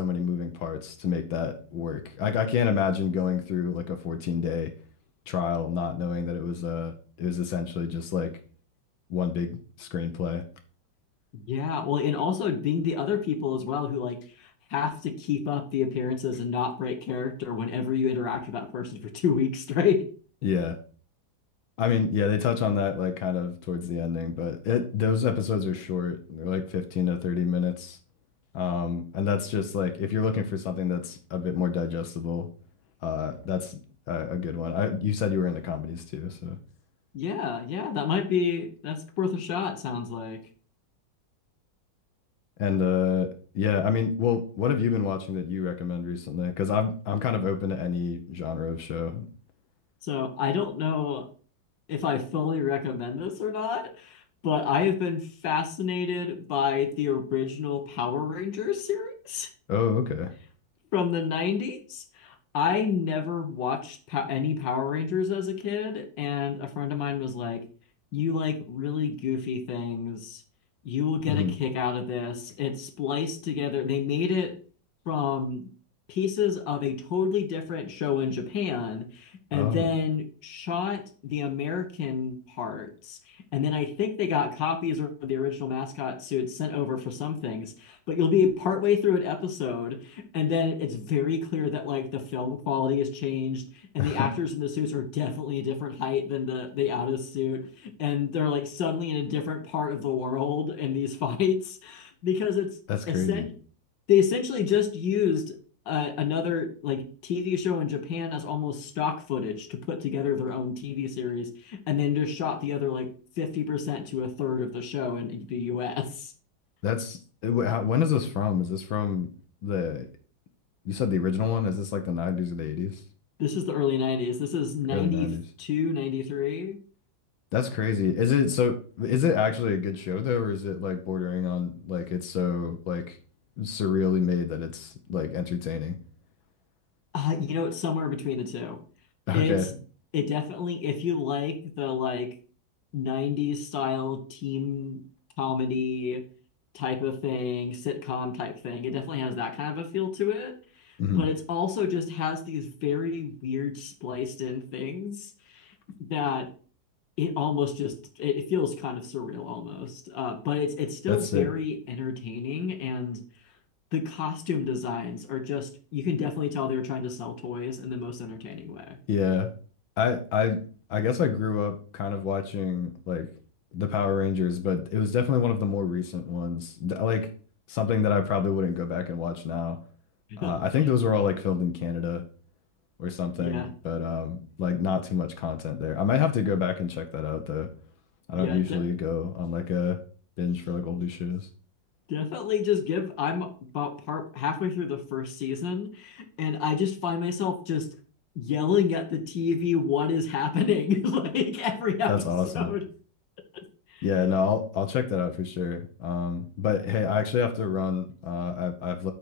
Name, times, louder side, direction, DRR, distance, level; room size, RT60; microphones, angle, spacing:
voice 1, 0.0-4.7 5.3-8.3 9.1-10.4 20.4-20.8 21.8-28.0 28.5-32.5 33.0-33.8 34.1-36.6 42.6-49.3 59.7-60.3 71.3-71.5 79.5-79.9 94.0-94.3 102.9-103.5 116.8-119.3 119.6-120.1 120.8-123.0 124.9-125.4 127.5-133.2 133.6-136.0 139.3-139.7 151.0-151.3 161.1-161.5 169.1-169.5 170.0-173.3 173.7-177.3 177.7-179.8 180.4-182.2 183.0-187.7 188.3-190.0 190.4-191.5 202.1-202.7 204.0-209.1, left 7 dB, 90° left, 7 dB, 1.8 m, -27 dB
voice 2, 11.3-20.0 37.1-40.4 50.0-51.3 51.9-59.5 60.9-67.6 68.1-70.4 70.8-74.5 75.1-75.7 76.1-102.7 103.1-103.5 104.1-105.5 105.9-113.1 113.4-116.3 123.4-125.3 125.6-126.8 137.1-138.8 139.3-139.6 140.1-142.3 142.9-145.0 145.4-146.2 146.7-150.5 151.1-155.7 156.1-156.5 157.2-163.2 163.9-169.0 180.3-180.5 183.4-183.7 188.3-188.8 192.1-197.9 198.4-202.1 202.5-202.8 203.9-204.0, left 7 dB, 70° left, 6 dB, 1.8 m, -29 dB
8.5 x 5.5 x 4.6 m, 0.40 s
omnidirectional pair, 2.1 m